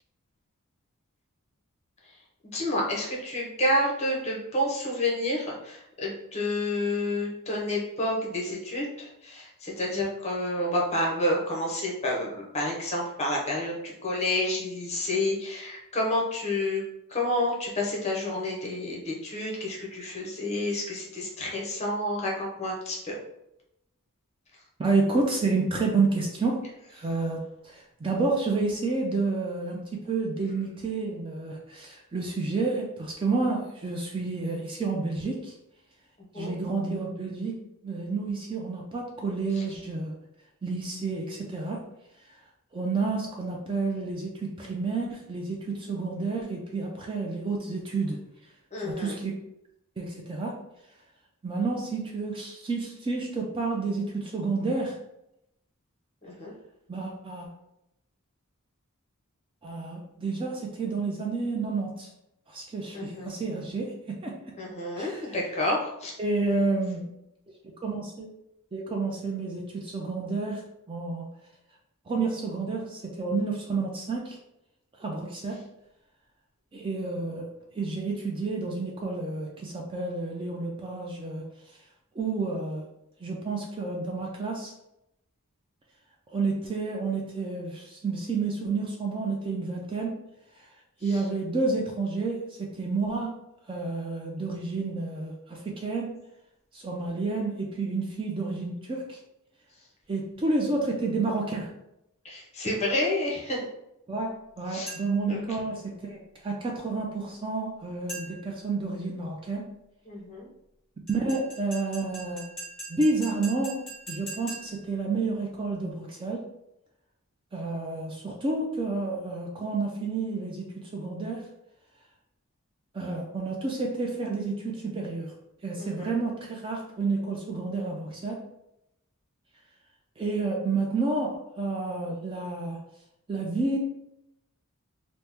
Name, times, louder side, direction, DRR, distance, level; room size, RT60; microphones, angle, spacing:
voice 1, 2.5-16.8 17.1-23.2 36.3-36.5 39.5-39.6 48.7-49.2 56.2-56.5 62.9-63.3 64.6-66.1 91.1-91.2 102.2-103.7 104.7-104.9 105.3-105.4 110.1-110.5 125.8-126.1, left 1 dB, 30° left, -2 dB, 0.6 m, -29 dB
voice 2, 24.8-35.5 36.3-40.1 40.6-41.8 42.7-48.2 48.8-49.4 50.0-50.6 51.4-55.0 56.9-57.5 59.6-62.1 62.5-64.4 65.0-65.4 66.2-67.1 67.6-68.3 68.7-70.6 70.9-71.2 72.1-74.4 75.0-75.6 76.7-77.5 77.7-81.8 82.1-82.8 83.2-84.7 86.3-90.2 90.6-90.7 91.0-93.4 93.7-96.2 96.7-99.2 100.1-101.7 104.1-109.7 111.1-112.5 112.9-116.4 117.5-121.4 122.9-125.3 125.6-128.4 130.2-132.8 133.3-133.8, right 3 dB, 25° right, -1 dB, 0.3 m, -30 dB
sound 1, 104.9-105.3 108.1-108.6 111.1-114.9, right 2 dB, 5° left, 1.3 m, -42 dB
2.8 x 2.0 x 3.4 m, 0.83 s
head